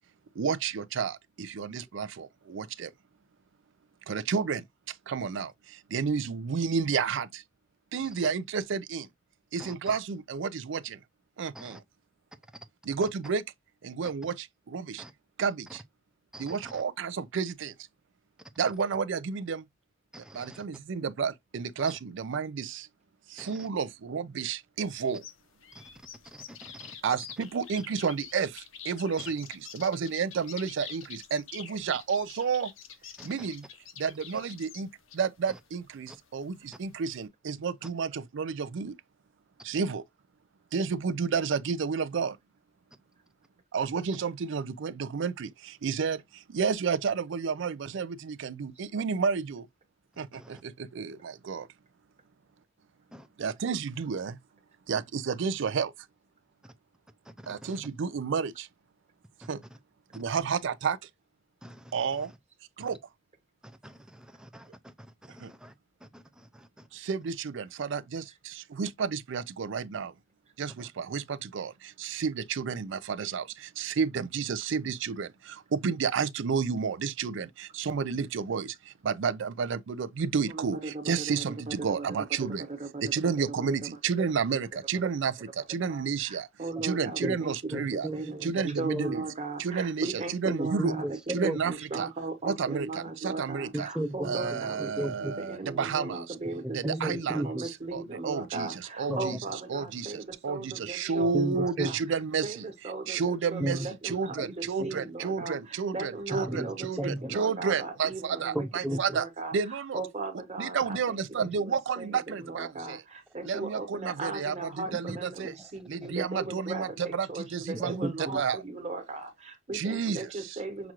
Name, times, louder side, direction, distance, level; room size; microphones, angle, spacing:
voice 1, 0.4-2.9 4.1-7.4 7.9-9.1 9.5-11.0 11.4-11.8 12.8-13.4 13.8-15.0 15.4-15.8 16.4-17.7 18.6-19.6 20.3-22.9 23.3-25.2 27.0-32.7 33.2-33.7 34.0-38.9 39.6-40.0 40.7-42.4 43.7-49.7 50.2-51.7 53.4-54.4 54.9-55.9 57.5-58.7 59.5-59.6 60.1-61.1 61.9-62.3 62.8-63.0 65.4-65.5 66.9-70.1 70.6-82.6 83.0-86.5 86.8-88.1 88.4-89.2 89.6-90.9 91.3-92.1 92.5-93.9 94.2-96.3 96.7-97.4 97.9-99.4 99.7-102.7 103.1-109.3 109.5-110.0 110.6-113.0 113.4-115.5 115.9-118.6 119.7-120.6, right 6 dB, 65° right, 0.4 m, -31 dB
voice 2, 16.3-16.8 20.1-20.6 21.9-22.0 23.4-23.7 25.7-25.8 26.3-26.9 29.2-29.3 33.2-33.3 36.1-36.2 50.2-50.6 53.1-53.3 57.4-57.8 60.1-60.2 61.6-61.9 62.8-62.9 63.6-64.9 65.2-65.7 66.0-66.9 87.2-87.4 87.7-89.2 90.6-91.6 93.7-95.4 96.4-97.7 99.1-99.4 101.2-102.0 103.6-103.9 104.4-104.5 104.8-104.9 106.3-106.7 107.0-107.3 108.5-109.2 117.7-118.4, right 1 dB, 5° right, 0.3 m, -36 dB
sound 1, 24.8-37.2, left 8 dB, 85° left, 0.8 m, -47 dB
voice 3, 80.5-82.3 82.7-83.8 85.9-88.5 88.8-102.0 102.4-120.9, right 3 dB, 35° right, 1.2 m, -38 dB
6.0 x 2.4 x 2.9 m
head